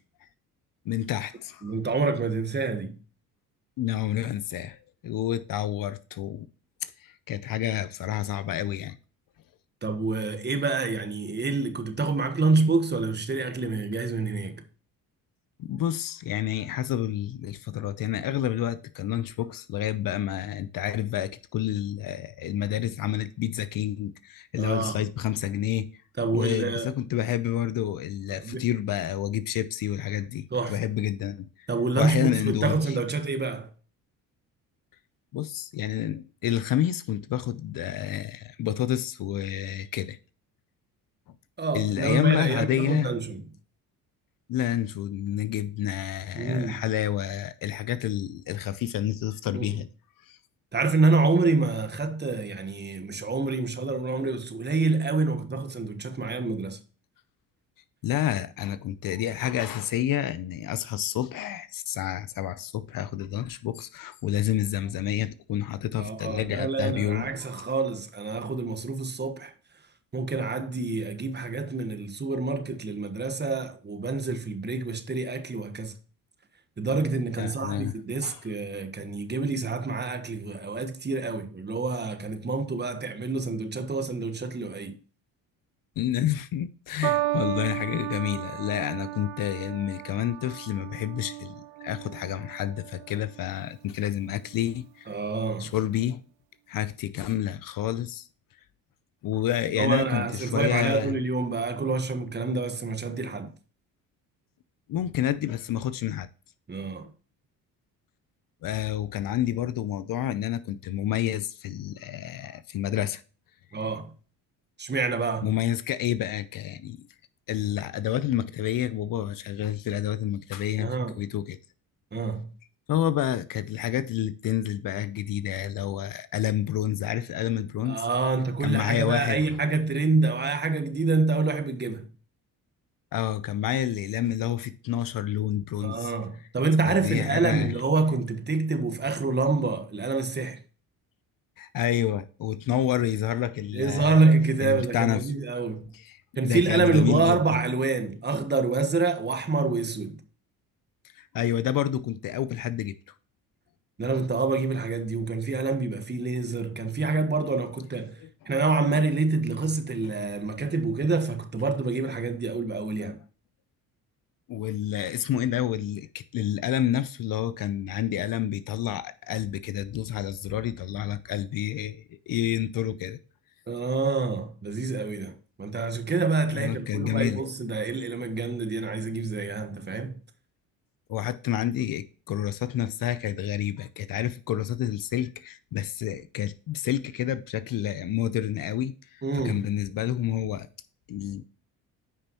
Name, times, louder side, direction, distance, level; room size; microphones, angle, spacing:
voice 1, 0.8-1.7 3.8-6.5 6.8-9.0 15.6-25.9 26.3-31.5 32.0-32.8 35.3-40.2 41.7-43.1 44.5-49.9 50.3-50.4 58.0-67.3 67.5-67.6 77.4-77.9 78.2-78.4 86.0-95.1 95.6-96.2 96.7-98.3 99.2-101.1 104.9-106.3 108.6-113.2 115.4-117.1 117.5-121.6 122.9-128.0 128.6-129.5 133.1-136.1 136.8-137.7 141.6-144.2 144.6-145.3 145.9-147.4 151.1-152.9 158.2-158.3 164.5-173.2 176.5-177.4 181.1-190.7 191.1-191.5, left 12 dB, 55° left, 0.6 m, -29 dB
voice 2, 1.6-3.0 9.8-14.6 24.6-25.0 26.2-26.9 28.4-28.7 30.5-30.8 31.7-33.7 41.6-43.4 46.4-46.8 49.5-49.7 50.7-56.8 66.0-69.5 70.1-75.9 76.8-85.0 95.1-95.7 99.7-103.5 106.7-107.1 113.7-114.1 114.8-115.5 120.8-121.2 122.1-122.5 127.9-132.1 135.8-140.6 143.7-145.9 146.4-150.2 154.0-158.2 158.5-163.2 173.7-180.2 189.2-189.6, right 3 dB, 25° right, 1.2 m, -27 dB
sound 1, 87.0-93.5 94.4-94.8, right 18 dB, 70° right, 0.6 m, -34 dB
9.5 x 5.5 x 3.0 m
supercardioid pair, 75°, 40 cm